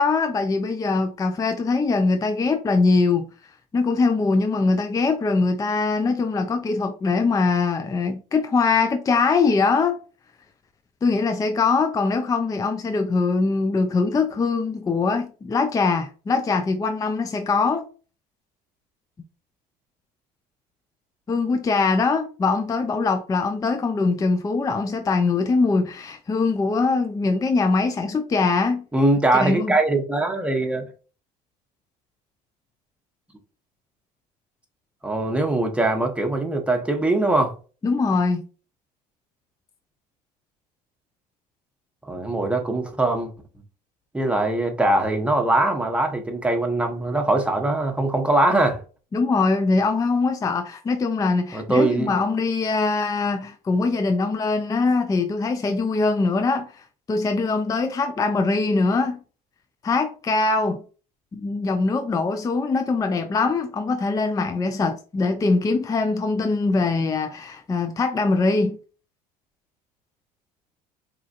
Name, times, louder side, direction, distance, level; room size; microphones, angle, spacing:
voice 1, 0.0-3.3 3.7-10.0 11.0-17.9 21.3-28.8 29.3-29.7 37.8-38.4 49.1-56.8 57.1-59.2 59.8-60.8 61.3-68.8, left 4 dB, 15° left, 0.4 m, -22 dB
voice 2, 28.9-30.9 35.0-37.5 42.1-43.3 44.1-48.8 51.5-52.1, right 2 dB, 5° right, 0.9 m, -22 dB
4.3 x 2.4 x 2.5 m
hypercardioid pair, 65°, 21 cm